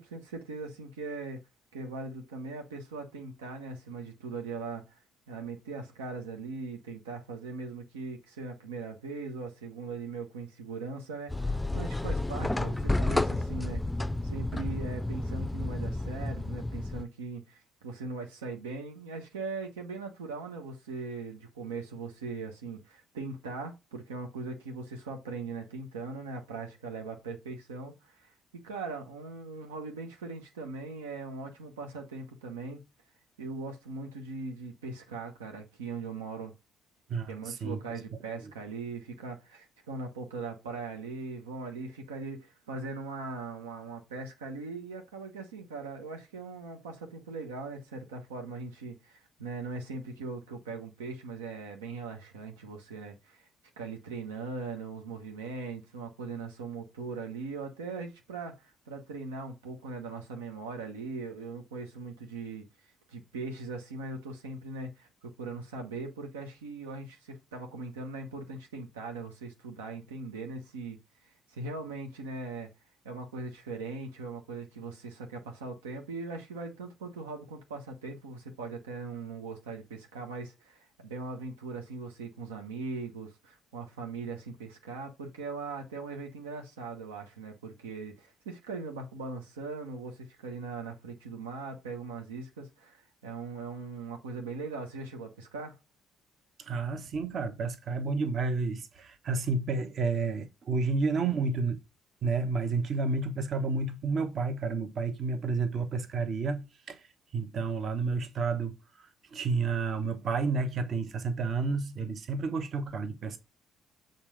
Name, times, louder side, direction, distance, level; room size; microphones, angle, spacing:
voice 1, 0.0-1.4 1.7-5.0 5.3-28.3 28.6-32.8 33.4-36.5 37.3-53.5 53.8-62.7 63.1-71.0 71.2-72.7 73.0-95.8, right 3 dB, 75° right, 0.9 m, -40 dB
sound 1, 11.3-17.0, left 2 dB, 10° left, 0.5 m, -31 dB
voice 2, 37.1-37.8 38.1-38.5 96.6-101.8 102.2-107.1 107.3-113.4, right 4 dB, 50° right, 1.1 m, -31 dB
7.3 x 3.9 x 5.1 m
figure-of-eight pair, 45°, 0 cm